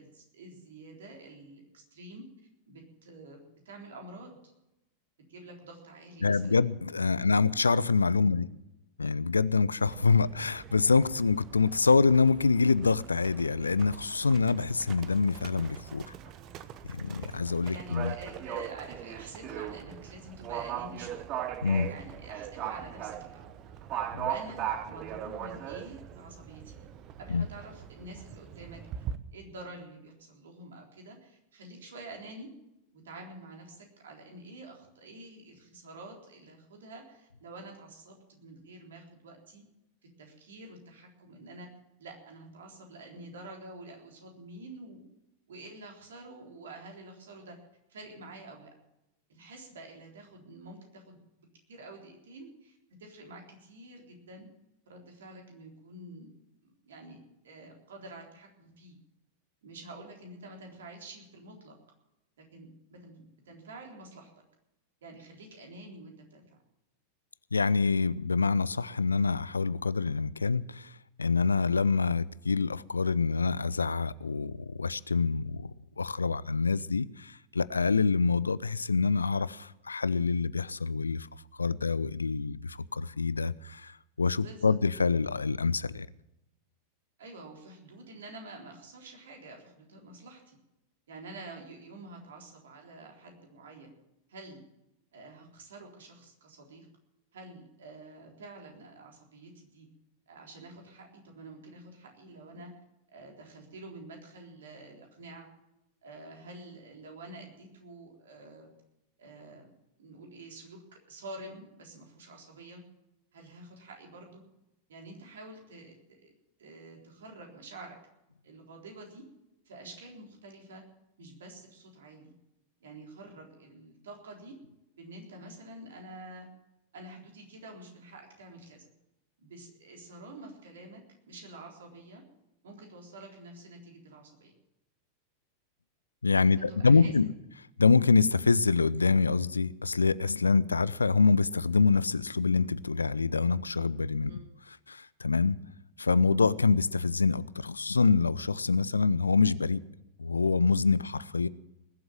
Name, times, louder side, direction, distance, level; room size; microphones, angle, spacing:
voice 1, 0.0-2.2 2.7-4.5 5.3-6.6 7.2-7.3 17.7-21.2 21.9-23.5 24.3-26.9 27.2-28.8 29.3-32.5 32.9-39.6 40.0-41.7 42.0-45.0 45.5-47.6 47.9-48.7 49.3-51.2 51.7-54.5 54.9-56.3 56.6-57.2 57.4-59.0 59.6-61.7 62.4-64.3 65.0-66.5 84.4-84.7 87.2-90.6 91.1-93.9 94.3-94.7 95.1-96.9 97.3-99.9 100.3-102.7 103.1-105.5 106.0-108.7 109.2-109.7 110.0-112.8 113.3-114.4 114.9-116.3 116.6-118.0 118.4-119.2 119.7-120.8 121.2-122.3 122.8-124.6 125.0-126.5 126.9-128.9 129.4-131.0 131.3-132.2 132.6-134.5 136.4-137.1 144.3-144.4, right 2 dB, 65° right, 3.8 m, -48 dB
voice 2, 6.2-8.5 9.0-16.0 16.9-18.1 21.6-21.9 24.1-24.3 27.3-27.5 67.5-81.3 81.6-86.1 136.2-137.3 137.8-144.3 144.9-145.6 146.0-149.8 150.2-151.5, left 4 dB, 75° left, 0.4 m, -26 dB
Livestock farm animals working animals, 9.8-29.2, right 10 dB, 35° right, 0.9 m, -40 dB
20.5 x 7.9 x 7.3 m
figure-of-eight pair, 90°, 0 cm